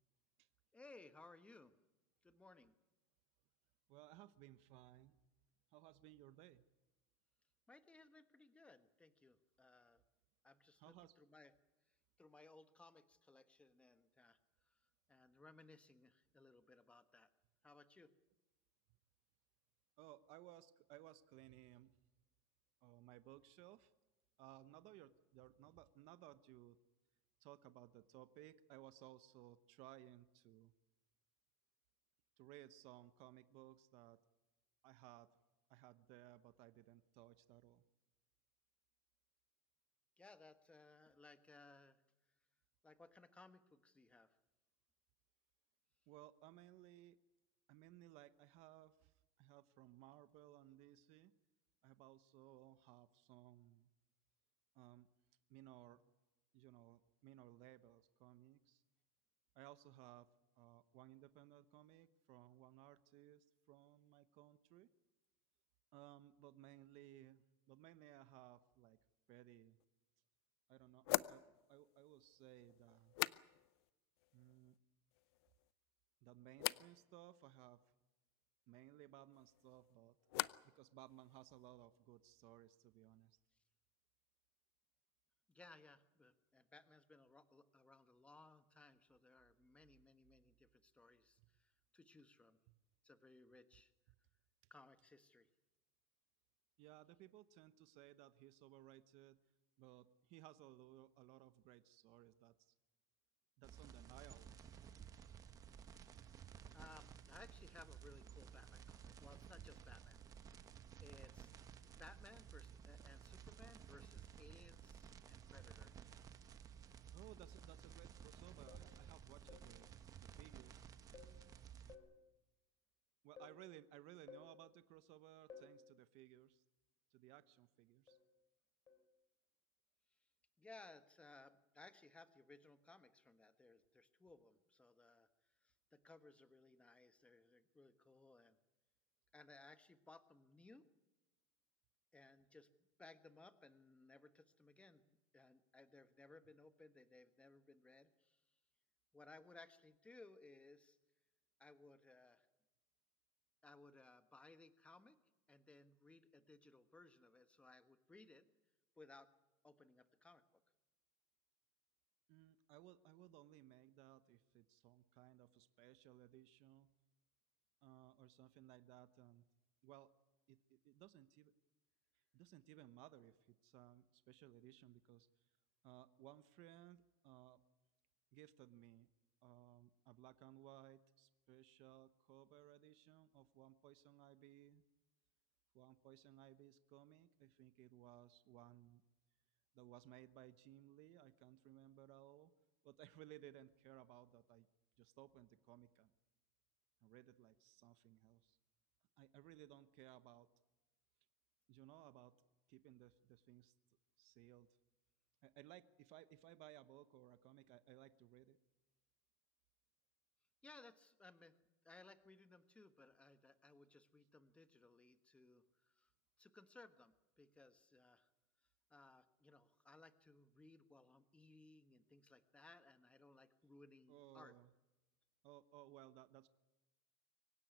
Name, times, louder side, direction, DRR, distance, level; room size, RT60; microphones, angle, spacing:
voice 1, 0.7-1.8 2.2-2.7 7.7-10.0 10.4-11.5 11.9-14.8 15.1-17.3 17.6-18.1 40.2-42.0 42.8-44.4 85.5-92.6 93.0-93.9 94.7-95.5 106.2-110.6 111.0-111.5 112.0-115.9 130.1-130.2 130.6-138.6 139.3-140.9 142.1-142.7 143.0-148.4 149.1-151.0 151.6-152.5 153.6-155.2 155.5-158.4 159.0-159.3 159.6-160.6 210.6-211.6 211.8-216.1 216.4-218.3 218.9-224.5, left 3 dB, 10° left, 11 dB, 1.3 m, -63 dB
voice 2, 3.9-5.2 5.7-6.7 10.8-11.2 20.0-21.9 22.8-23.9 24.4-26.8 27.4-30.7 32.4-34.2 34.8-35.3 35.7-37.8 46.1-47.2 47.7-51.3 51.8-53.9 54.7-55.1 55.5-56.0 56.5-58.8 59.5-60.3 60.6-64.9 65.9-69.0 69.3-69.8 70.7-71.4 71.7-73.1 74.3-74.8 76.2-77.8 78.7-80.2 80.6-83.4 91.4-91.5 92.7-92.8 94.6-94.7 96.8-99.4 99.8-102.7 103.6-104.5 117.1-119.9 120.2-120.8 123.2-126.6 127.1-128.2 162.3-166.9 167.8-169.4 169.8-170.1 170.5-171.5 172.3-175.3 175.8-177.6 178.3-179.1 179.4-184.8 185.7-189.0 189.7-192.5 192.8-194.7 195.0-196.1 197.0-198.6 199.2-200.5 201.7-202.3 202.7-203.7 204.2-204.7 205.4-208.6 224.1-224.7 225.4-226.5, right 16 dB, 50° right, 13 dB, 1.0 m, -61 dB
sound 1, 69.8-69.9 71.0-73.9 74.2-74.8 75.1-75.7 76.6-76.9 79.3-80.8 81.1-81.7, left 18 dB, 75° left, 0.7 m, -45 dB
sound 2, 103.6-121.9, right 8 dB, 25° right, 1.2 m, -56 dB
sound 3, 118.7-119.0 119.5-119.8 121.1-121.4 121.9-122.2 123.4-123.7 124.3-124.6 125.5-125.8 128.1-128.3 128.9-129.1, left 6 dB, 25° left, 3.1 m, -59 dB
24.0 x 17.0 x 9.5 m, 1.1 s
supercardioid pair, 145°, 14 cm